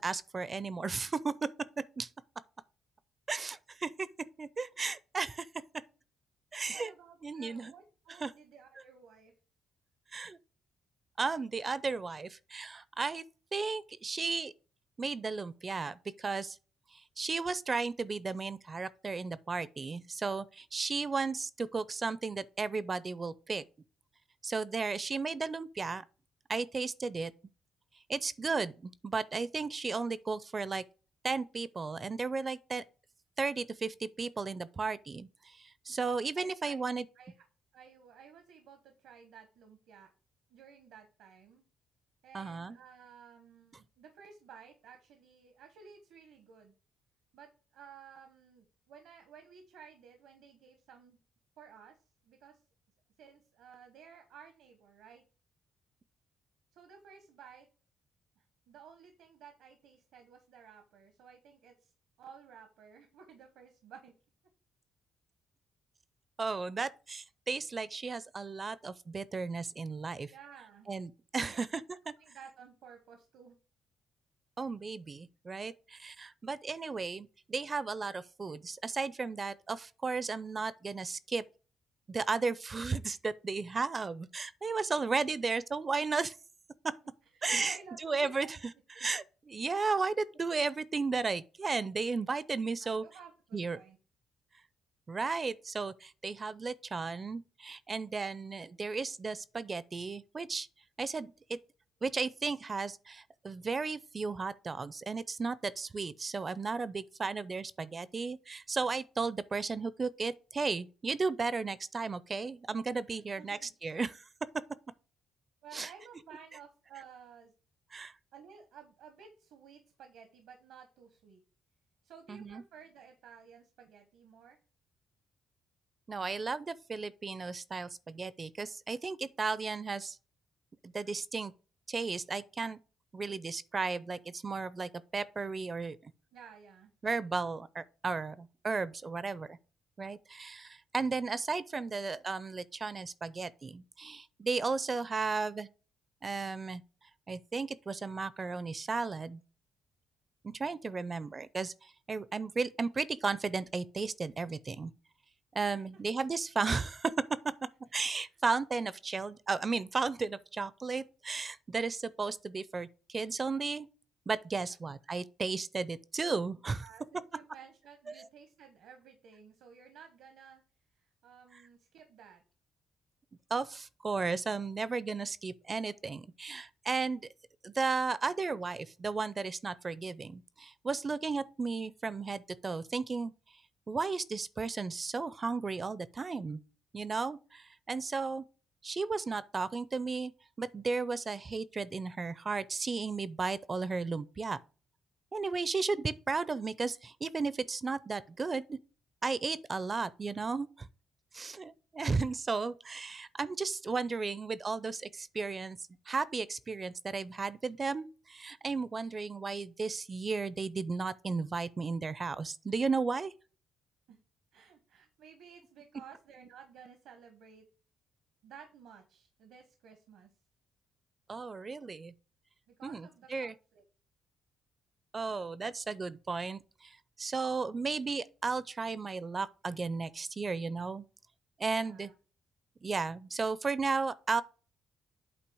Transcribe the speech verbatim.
ask for any more food. What about And you uh, know, what food did the other wife um, the other wife, I think she made the lumpia because she was trying to be the main character in the party. So she wants to cook something that everybody will pick. So there, she made the lumpia. I tasted it. It's good, but I think she only cooked for like ten people, and there were like ten, thirty to fifty people in the party. So even I if I tried wanted, I ha- I w- I was able to try that lumpia during that time. uh And huh, um the first bite actually actually it's really good. But um when I when we tried it, when they gave some for us, because s- since uh they're our neighbor, right? So the first bite, the only thing that I tasted was the wrapper. So I think it's all wrapper for the first bite. oh, that tastes like she has a lot of bitterness in life, Yeah. and I think she's doing that on purpose too. oh, maybe, right? But anyway, they have a lot of foods. Aside from that, of course, I'm not gonna skip the other foods that they have. I was already there, so why not Why not do eat everything? everything? Yeah, why not do everything that I can? They invited me, Yeah, so you have a good here, point. right. So they have lechon, and then there is the spaghetti, which I said it, which I think has very few hot dogs, and it's not that sweet. So I'm not a big fan of their spaghetti. So I told the person who cooked it, "Hey, you do better next time, okay? I'm gonna be here next year." Well, I'm a fan of uh a little a, a bit sweet spaghetti, but not too sweet. So do you Mhm. prefer the Italian spaghetti more? No, I love the Filipino style spaghetti because I think Italian has the distinct taste. I can't really describe, like it's more of like a peppery or Yeah, yeah. herbal or, or herbs or whatever, right? And then aside from the um, lechon and spaghetti, they also have, um, I think it was a macaroni salad. I'm trying to remember because I'm real I'm pretty confident I tasted everything. Um, they have this fountain fountain of chill. Uh, I mean, fountain of chocolate that is supposed to be for kids only. But guess what? I tasted it too. Uh, since you mentioned you tasted everything, so you're not gonna um skip that. Of course, I'm never gonna skip anything. And the other wife, the one that is not forgiving, was looking at me from head to toe, thinking, why is this person so hungry all the time? You know? And so she was not talking to me, but there was a hatred in her heart seeing me bite all her lumpia. Anyway, she should be proud of me because even if it's not that good, I ate a lot, you know? And so I'm just wondering, with all those experience, happy experience that I've had with them, I'm wondering why this year they did not invite me in their house. Do you know why? Maybe it's because they're not gonna celebrate that much this Christmas Oh, really? because Hmm. of the There. conflict. Oh, that's a good point. So maybe I'll try my luck again next year, you know? And Yeah. yeah, so for now, I'll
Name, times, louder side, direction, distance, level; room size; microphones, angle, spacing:
voice 1, 0.0-1.3 2.0-2.1 3.3-4.1 4.4-5.5 6.5-6.9 7.2-7.7 8.2-8.3 10.1-10.4 11.2-13.2 13.5-14.5 15.0-16.6 17.2-23.6 24.4-26.0 26.5-27.3 28.1-30.8 31.2-32.8 33.4-37.1 42.3-42.8 66.4-70.3 70.9-72.1 74.6-81.4 82.1-86.3 87.4-88.5 89.0-93.0 93.5-93.8 95.1-100.7 101.0-101.6 102.0-114.2 115.7-115.9 117.9-118.1 122.3-122.6 126.1-130.2 130.8-131.5 131.9-132.8 133.1-136.0 137.0-139.6 140.0-145.7 146.2-146.8 147.3-149.4 150.4-154.9 155.5-157.1 157.9-163.9 164.3-166.8 168.1-168.3 171.5-171.6 173.5-177.3 177.6-183.3 183.9-186.6 186.9-188.4 188.8-190.3 190.6-194.6 195.3-198.8 199.2-200.9 201.3-205.8 206.1-213.3 221.3-222.1 222.8-223.5 225.1-226.9 227.2-231.0 231.6-232.1 232.8-234.4, right 4 dB, 35° right, 0.5 m, -34 dB
voice 2, 6.7-9.3 36.3-37.4 37.7-40.1 40.5-41.6 42.2-46.7 47.3-51.2 51.6-52.0 52.2-52.6 53.2-55.2 56.7-57.7 58.4-61.9 62.2-64.1 70.3-70.9 71.5-71.6 72.2-73.6 85.4-85.5 87.4-88.6 92.8-94.0 113.4-113.7 115.6-117.5 118.3-121.4 122.0-124.6 136.3-136.9 155.7-155.8 158.3-158.4 164.6-164.8 166.8-170.6 170.9-172.4 203.1-203.2 214.1-214.2 214.5-217.7 218.4-220.3 222.7-223.8 231.7-232.1, right 7 dB, 85° right, 1.1 m, -55 dB
8.4 x 2.8 x 6.2 m
cardioid pair, 90°, 0 cm